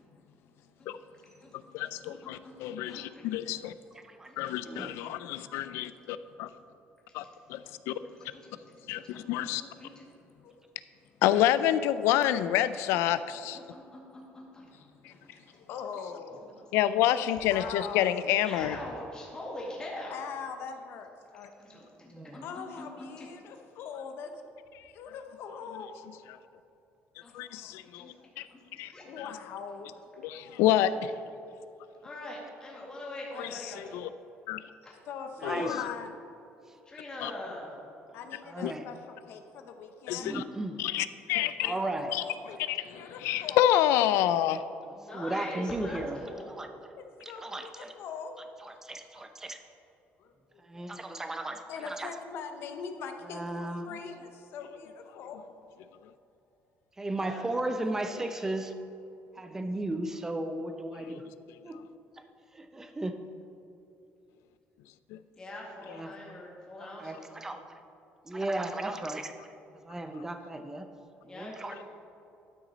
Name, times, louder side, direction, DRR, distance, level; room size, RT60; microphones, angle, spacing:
voice 1, 0.0-2.1 2.4-3.0 3.9-4.0 4.8-5.0 5.3-5.5 6.3-6.4 6.7-6.8 7.2-9.3 9.8-10.6 11.0-11.1 14.7-16.5 17.5-18.3 20.1-21.5 22.4-24.5 24.9-26.1 27.4-27.8 28.1-28.3 28.8-30.7 33.3-33.6 34.9-36.2 38.1-40.3 41.6-42.6 42.8-43.7 45.1-45.7 47.0-48.8 50.2-50.9 51.7-55.4, left 6 dB, 65° left, 6 dB, 0.8 m, -44 dB
voice 2, 1.2-3.2 8.2-10.1 13.3-14.7 15.0-15.3 16.4-16.7 18.4-20.2 21.6-23.3 27.2-27.6 27.9-28.1 28.5-29.0 30.2-30.6 32.0-34.0 34.8-35.0 36.9-37.7 44.9-46.6 57.0-57.8 65.4-67.6 71.2-71.8, left 1 dB, 20° left, -3 dB, 1.9 m, -44 dB
voice 3, 1.7-3.7 4.4-6.5 7.1-7.2 7.5-7.6 7.9-8.0 8.9-9.6 11.2-13.6 15.0-15.1 16.7-18.8 27.3-28.5 28.8-28.9 30.2-31.1 33.4-33.5 33.8-34.1 34.5-34.6 35.4-35.9 37.2-37.3 38.6-38.7 40.1-40.4 40.8-41.7 42.1-42.2 42.7-44.6 65.1-65.2, left 12 dB, 90° left, 14 dB, 0.4 m, -28 dB
voice 4, 3.9-4.3 4.6-5.2 5.4-5.6 22.1-22.4 35.4-35.8 38.4-38.9 40.1-40.8 41.6-42.1 45.1-46.2 46.5-46.7 47.2-47.9 48.6-49.6 50.6-52.1 53.3-53.9 57.0-58.7 59.3-61.3 61.6-61.8 62.1-62.2 62.5-63.1 65.9-66.2 66.8-67.6 68.3-69.3 69.8-70.9 71.2-71.8, right 1 dB, 10° right, 7 dB, 0.6 m, -35 dB
12.5 x 6.1 x 4.0 m, 2.7 s
cardioid pair, 150°, 4 cm